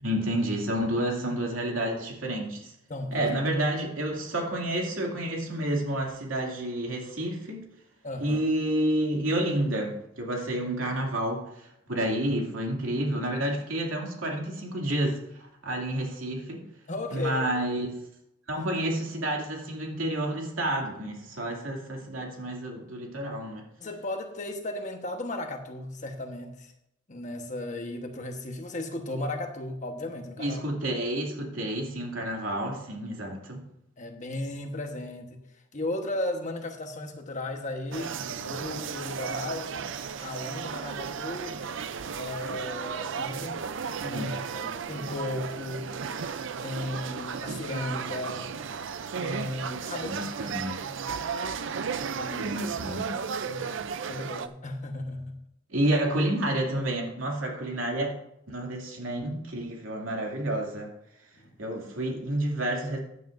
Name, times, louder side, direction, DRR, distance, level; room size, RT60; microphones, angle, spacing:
voice 1, 0.0-2.7 3.1-7.7 8.2-16.6 17.1-17.9 18.5-23.6 30.4-33.6 44.1-44.3 50.1-50.8 52.4-53.1 55.7-58.2 58.5-60.9 61.6-63.0, right 1 dB, 90° right, 0 dB, 2.6 m, -30 dB
voice 2, 2.9-3.3 8.0-8.4 16.9-17.5 18.5-18.7 23.8-26.7 27.1-30.6 34.0-35.4 35.7-39.7 40.2-41.6 42.2-43.6 44.0-45.9 46.6-48.5 49.2-51.0 52.2-52.6 53.4-53.8 54.1-55.4 61.4-61.5, left 1 dB, 40° left, 4 dB, 1.2 m, -35 dB
sound 1, 37.9-54.5, right 6 dB, 65° right, 0.5 m, -34 dB
14.5 x 9.5 x 2.6 m, 0.79 s
head